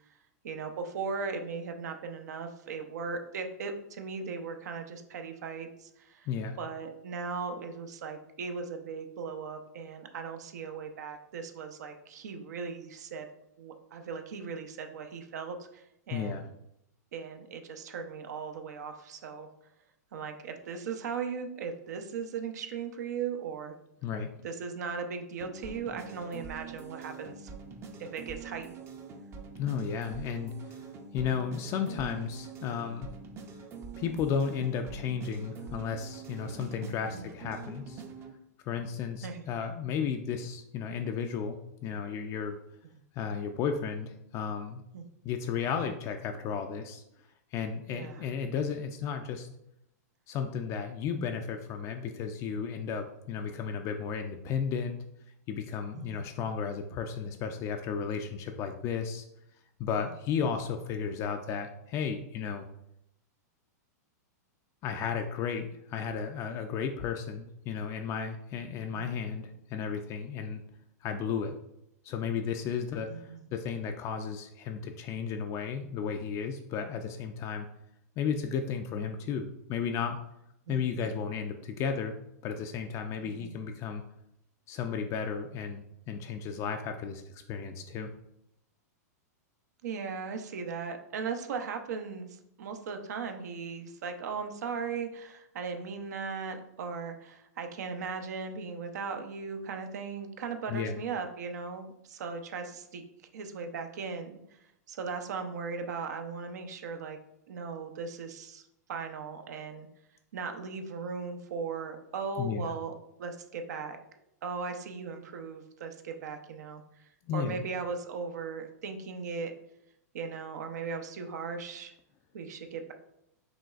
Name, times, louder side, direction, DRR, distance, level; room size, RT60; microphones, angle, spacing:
voice 1, 0.4-6.3 6.6-13.3 13.6-16.5 17.1-19.5 20.1-23.7 24.4-27.5 28.0-28.8 31.3-31.4 37.1-37.3 39.2-39.4 44.9-45.1 47.9-48.2 55.9-56.2 60.0-60.1 60.4-60.5 68.9-69.1 73.1-73.5 80.7-80.9 83.2-83.6 89.8-103.0 103.3-107.2 107.5-108.6 108.9-109.9 110.3-112.9 113.2-114.0 114.4-119.5 120.1-121.9 122.3-122.9, right 5 dB, 75° right, 6 dB, 0.6 m, -38 dB
voice 2, 6.3-6.6 16.1-16.4 24.0-24.3 29.6-30.8 31.1-33.1 34.0-38.0 38.6-41.6 41.8-42.6 43.1-44.8 45.2-49.5 50.3-55.0 55.5-59.3 59.8-62.7 64.8-70.6 71.0-71.5 72.0-77.7 78.2-80.2 80.7-82.2 82.4-84.0 84.7-88.1 100.7-101.0 112.4-112.7 117.3-117.6, left 6 dB, 35° left, 6 dB, 0.3 m, -34 dB
sound 1, 25.4-38.3, right 5 dB, 25° right, 0.5 m, -45 dB
5.1 x 3.0 x 2.4 m, 0.80 s
hypercardioid pair, 125°, 9 cm